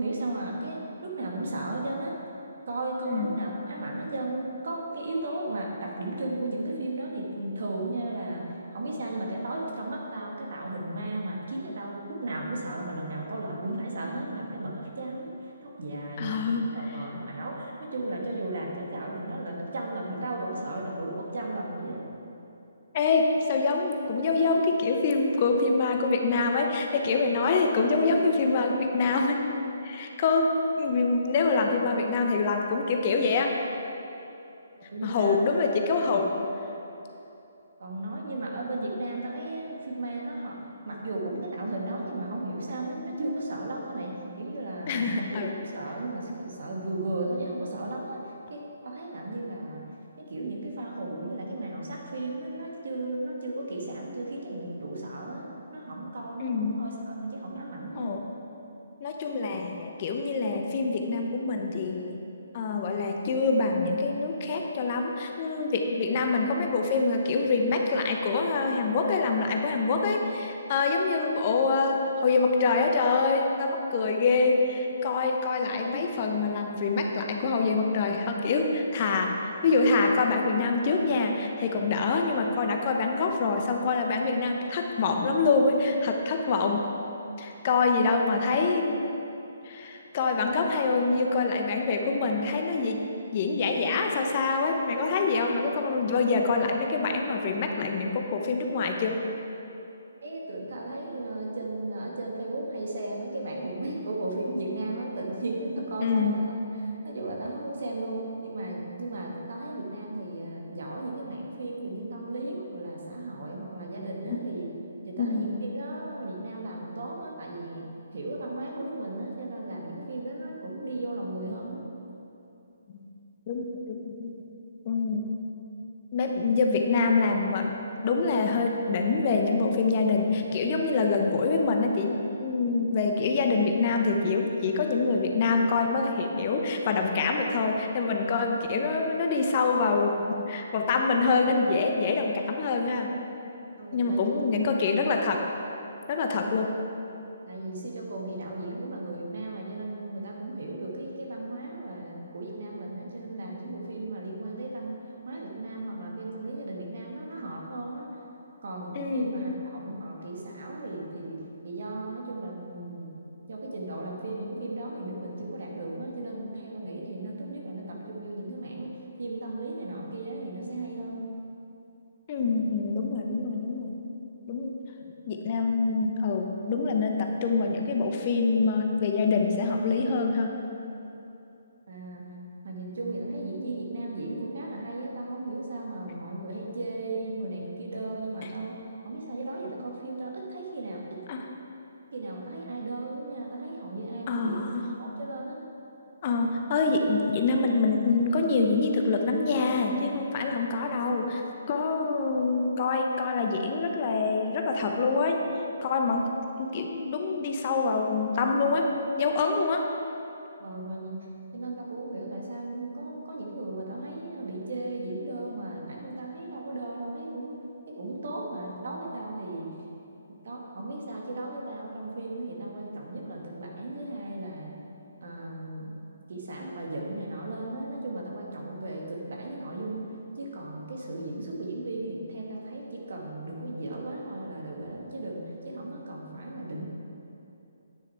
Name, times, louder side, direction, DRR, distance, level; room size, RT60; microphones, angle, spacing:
voice 1, 0.0-2.1 2.7-8.4 8.7-15.3 15.6-22.0 34.8-35.4 37.8-40.6 40.9-48.2 48.5-49.8 50.2-58.2 100.2-106.5 107.0-114.7 115.1-117.9 118.1-121.8 143.8-144.5 146.4-146.6 147.5-155.0 155.3-158.1 158.6-161.4 161.6-163.1 163.5-171.3 181.9-182.2 182.6-188.8 189.0-191.0 192.1-194.7 195.0-195.6 206.0-206.3 210.6-211.2 211.5-217.6 217.9-219.7 220.4-224.7 225.2-225.9 226.3-230.0 230.4-236.9, right 2 dB, 60° right, -2 dB, 2.2 m, -35 dB
voice 2, 3.0-3.3 16.2-17.1 22.9-29.4 29.8-33.5 35.0-36.5 44.9-45.6 56.4-56.9 57.9-58.3 59.0-62.2 62.5-86.9 87.4-89.1 89.6-93.1 93.3-99.2 106.0-106.5 115.2-115.6 122.9-123.1 123.5-124.3 124.8-125.4 126.1-127.7 128.0-143.1 143.9-145.4 146.1-146.7 158.9-159.5 172.3-174.0 174.5-174.8 175.3-180.6 188.4-188.5 191.3-191.5 194.3-194.9 196.2-201.4 201.7-205.4 205.8-206.2 206.6-208.9 209.2-209.9, left 4 dB, 35° left, 3 dB, 1.0 m, -25 dB
10.0 x 9.5 x 4.5 m, 2.9 s
figure-of-eight pair, 140°, 0 cm